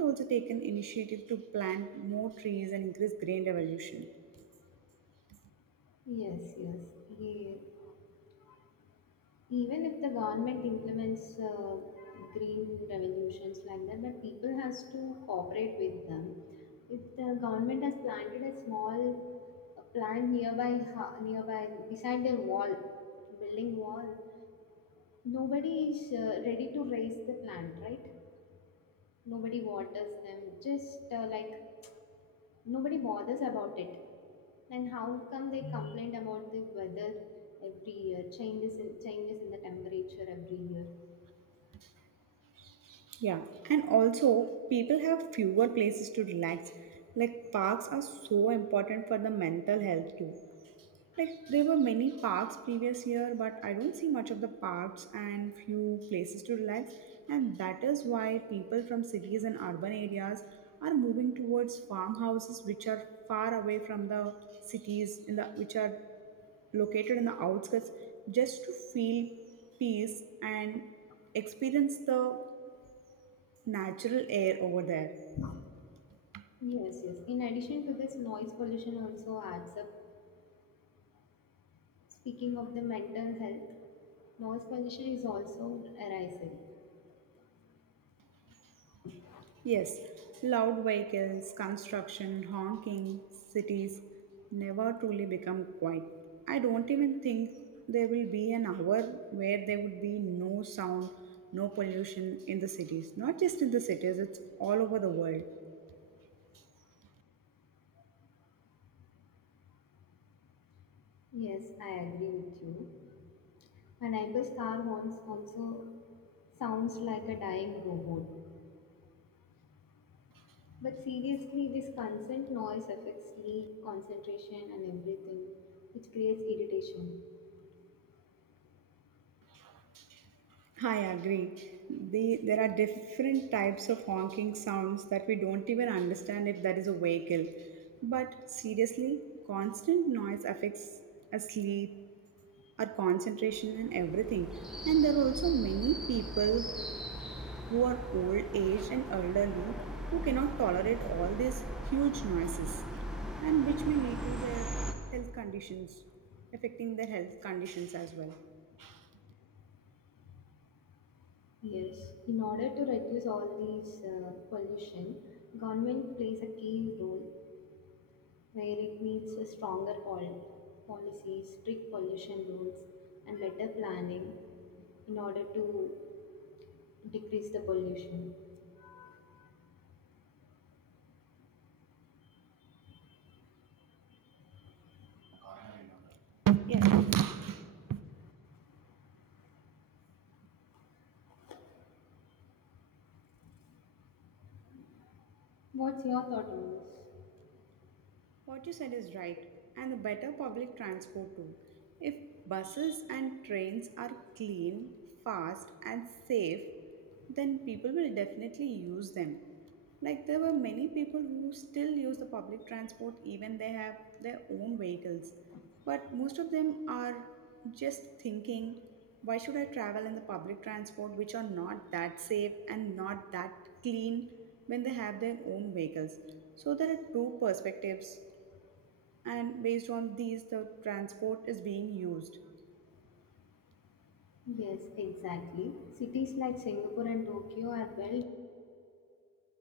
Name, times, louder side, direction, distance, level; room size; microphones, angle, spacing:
voice 1, 0.0-4.1 42.6-50.4 51.2-57.0 57.3-60.4 60.8-64.4 64.7-66.0 66.7-67.9 68.3-69.3 69.8-70.9 71.3-72.6 73.7-75.2 76.3-76.4 89.6-93.3 93.5-94.0 94.5-96.1 96.5-97.5 97.9-101.1 101.5-105.5 129.5-130.2 130.8-137.7 138.0-140.9 141.3-142.0 142.8-144.5 144.8-146.7 147.7-149.8 150.1-151.6 151.9-152.8 153.4-154.7 155.1-155.9 156.6-158.4 158.8-159.0 185.4-186.1 186.5-187.6 187.9-188.0 198.5-199.4 199.8-201.5 202.0-204.9 205.3-206.7 207.3-209.5 210.0-215.3 215.9-217.3 217.6-218.8 219.2-224.3 224.7-226.2 226.7-228.2 229.2-232.3, right 9 dB, 80° right, 0.5 m, -33 dB
voice 2, 6.1-6.8 7.2-7.6 9.5-16.3 16.9-19.2 19.9-22.8 23.4-24.2 25.2-28.0 29.3-31.5 32.7-33.9 34.7-37.2 37.6-40.9 75.4-75.5 76.6-79.9 82.3-83.7 84.4-86.6 89.0-89.4 111.3-112.8 114.0-115.8 116.6-118.3 120.8-125.5 126.1-127.1 161.6-165.2 165.5-167.3 168.5-170.4 170.9-172.7 173.3-174.3 175.1-176.0 177.0-178.3 178.8-179.2 191.5-191.6 194.7-194.9 195.7-196.8 202.7-202.9 215.5-215.6 234.5-238.2, left 7 dB, 85° left, 0.9 m, -36 dB
sound 1, 143.5-154.9, equal, ahead, 1.4 m, -40 dB
14.5 x 7.1 x 9.7 m
wide cardioid pair, 70°, 33 cm